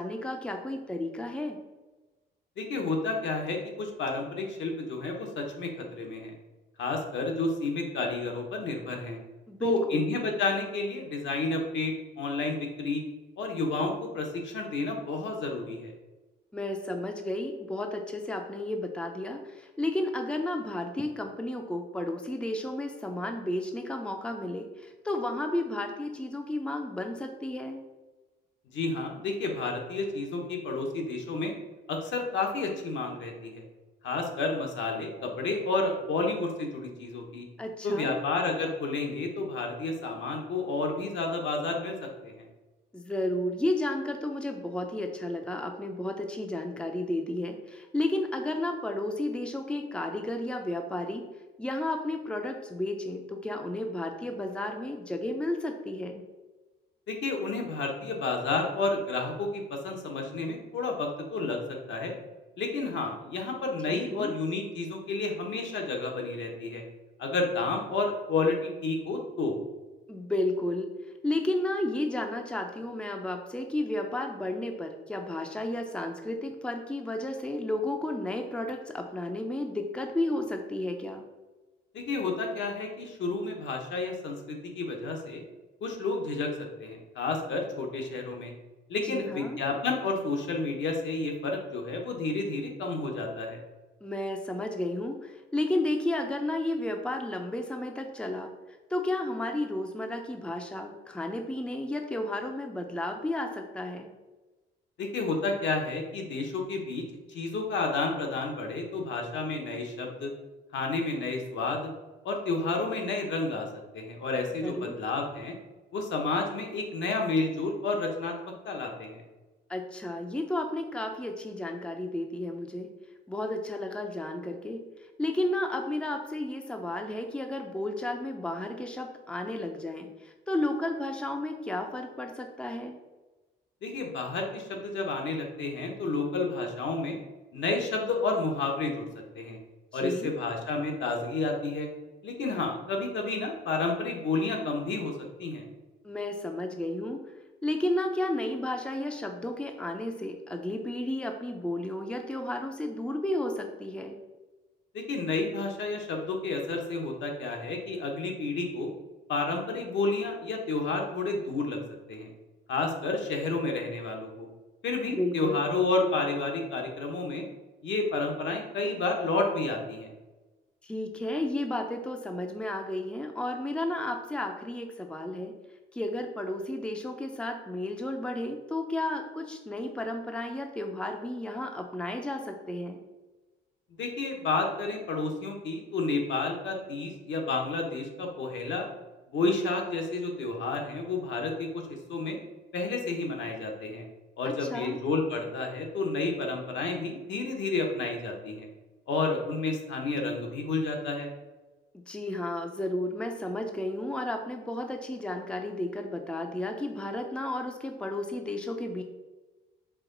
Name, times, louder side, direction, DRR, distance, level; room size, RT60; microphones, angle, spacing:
voice 1, 0.0-1.6 9.5-10.1 16.5-27.8 37.6-38.2 42.9-51.2 51.6-56.2 63.9-64.3 70.1-70.9 71.2-81.2 89.0-89.6 94.0-104.1 114.6-115.0 119.7-122.9 123.3-124.8 125.2-133.0 139.9-140.3 146.0-147.2 147.6-154.2 165.2-165.6 170.8-175.5 175.9-183.0 194.4-195.0 202.1-209.0, left 1 dB, 5° left, 3 dB, 0.5 m, -32 dB
voice 2, 2.6-6.3 6.8-9.2 9.6-13.0 13.4-15.9 28.7-31.5 31.9-33.6 34.0-37.5 37.8-42.5 57.1-61.6 61.9-62.1 62.6-66.8 67.2-69.6 81.9-85.4 85.8-86.5 86.8-88.5 88.9-93.6 105.0-110.3 110.7-111.9 112.2-113.7 113.9-115.5 115.9-119.2 133.8-137.2 137.5-139.1 139.3-139.6 139.9-141.9 142.2-145.7 154.9-158.9 159.3-161.8 162.1-162.3 162.7-164.5 164.8-167.4 167.8-170.1 184.0-188.9 189.3-192.4 192.7-194.1 194.4-198.7 199.1-201.3, left 3 dB, 70° left, 2 dB, 1.0 m, -31 dB
4.8 x 2.9 x 3.9 m, 1.2 s
cardioid pair, 90°, 20 cm